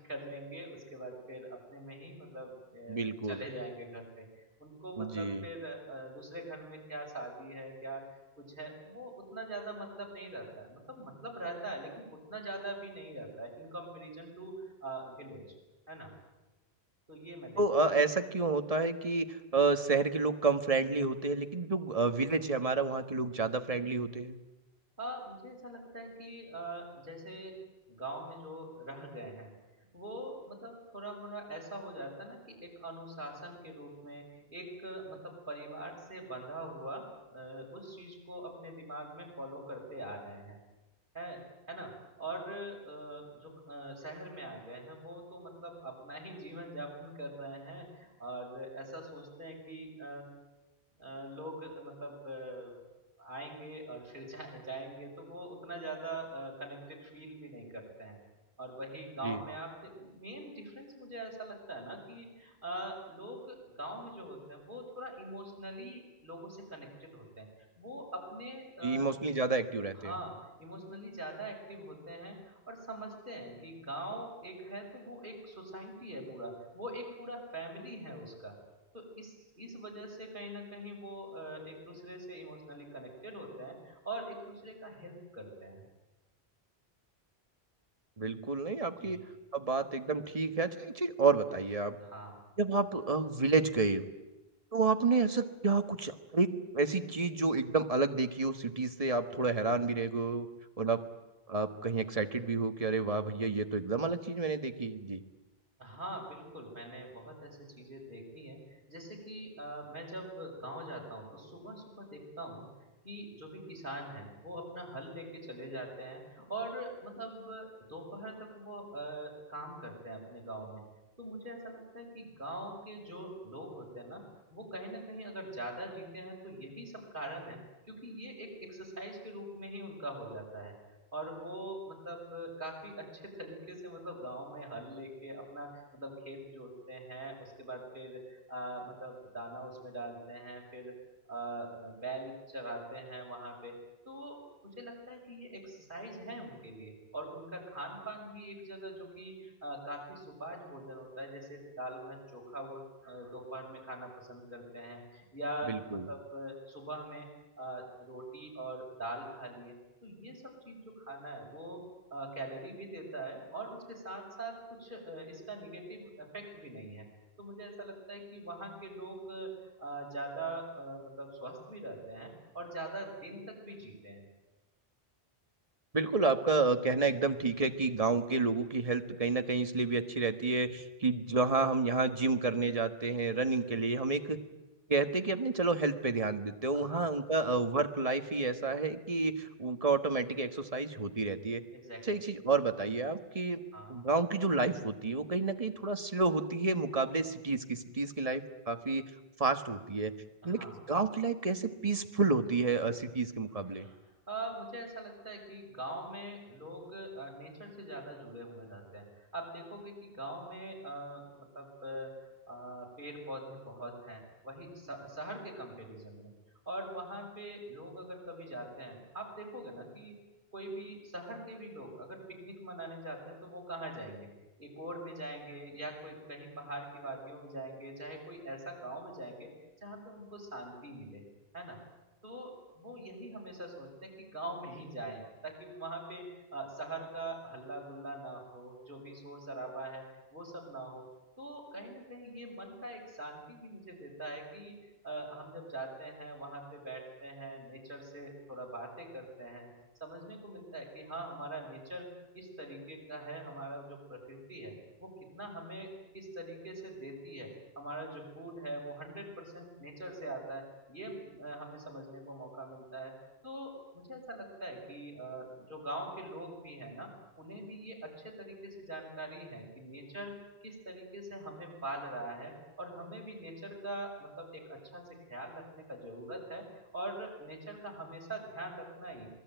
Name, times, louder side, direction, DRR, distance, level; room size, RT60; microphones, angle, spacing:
voice 1, 0.0-15.4 15.9-16.1 17.1-17.6 25.0-27.6 27.9-29.5 29.8-40.6 41.1-41.4 41.7-50.3 51.0-52.8 53.2-58.2 58.6-67.5 67.8-69.1 69.9-78.6 78.9-85.8 89.0-89.2 92.0-92.4 105.8-120.8 121.2-124.2 124.5-127.6 127.9-130.8 131.1-141.0 141.3-157.3 157.6-161.8 162.1-167.0 167.4-174.3 186.7-187.1 191.7-192.2 193.7-194.0 200.4-200.8 203.6-204.0 204.3-212.2 212.5-216.3 216.7-220.2 220.5-224.3 224.6-229.5 229.8-231.2 231.5-231.8 232.2-241.1 241.4-244.8 245.0-263.1 263.4-270.4 270.6-276.7 276.9-279.3, right 1 dB, 50° right, -1 dB, 6.6 m, -43 dB
voice 2, 2.9-3.4 5.0-5.4 17.6-24.4 59.2-59.4 68.8-70.1 88.2-89.2 89.5-92.0 92.6-94.0 94.7-100.5 100.8-101.0 101.5-105.2 155.7-156.1 175.9-184.4 184.9-191.6 192.0-193.6 193.9-199.0 199.4-200.1 200.4-203.9, right 3 dB, 35° right, 8 dB, 1.5 m, -30 dB
26.5 x 20.0 x 9.2 m, 1.1 s
omnidirectional pair, 1.1 m